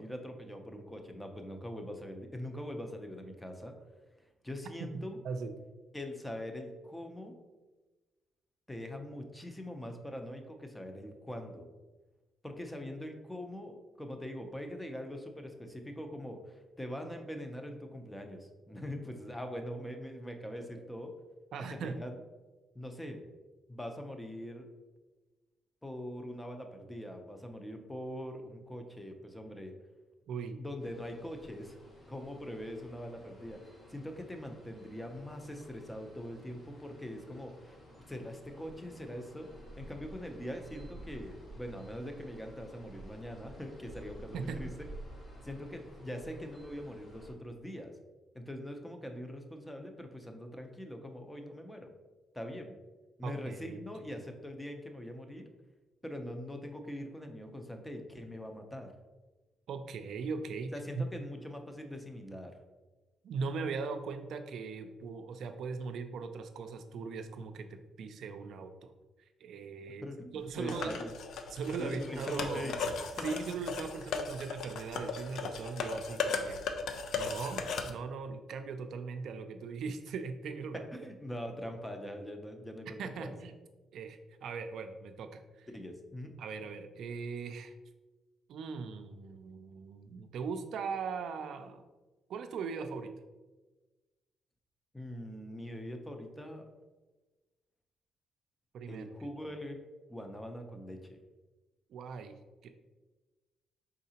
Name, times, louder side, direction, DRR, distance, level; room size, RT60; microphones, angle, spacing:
voice 1, 0.0-3.7 4.4-5.2 5.9-7.3 8.7-11.7 12.4-21.1 21.7-22.1 22.7-23.2 23.7-24.7 25.8-29.7 30.6-31.8 32.1-37.8 38.1-39.5 39.8-44.7 45.4-47.9 48.3-51.9 52.3-52.8 53.2-55.4 56.0-58.9 60.7-62.5 70.0-71.1 71.8-72.9 73.3-73.4 80.9-83.3 85.7-86.3 94.9-96.6 98.9-99.8 100.1-101.2, equal, 10° left, 5 dB, 0.6 m, -42 dB
voice 2, 4.8-5.6 21.5-22.0 30.3-30.6 44.3-44.6 53.2-53.8 59.7-61.0 63.2-68.9 69.4-71.0 71.5-72.7 73.2-76.7 77.2-80.9 82.9-83.5 83.9-85.7 86.4-87.7 88.5-91.8 92.3-93.1 98.7-99.3 101.9-102.4 102.6-102.7, right 5 dB, 70° right, 8 dB, 0.4 m, -39 dB
sound 1, 30.8-47.3, right 1 dB, 40° left, 1.1 m, -52 dB
sound 2, 70.7-77.9, left 5 dB, 75° left, 0.5 m, -37 dB
4.7 x 3.7 x 2.8 m, 1.2 s
cardioid pair, 90°, 0 cm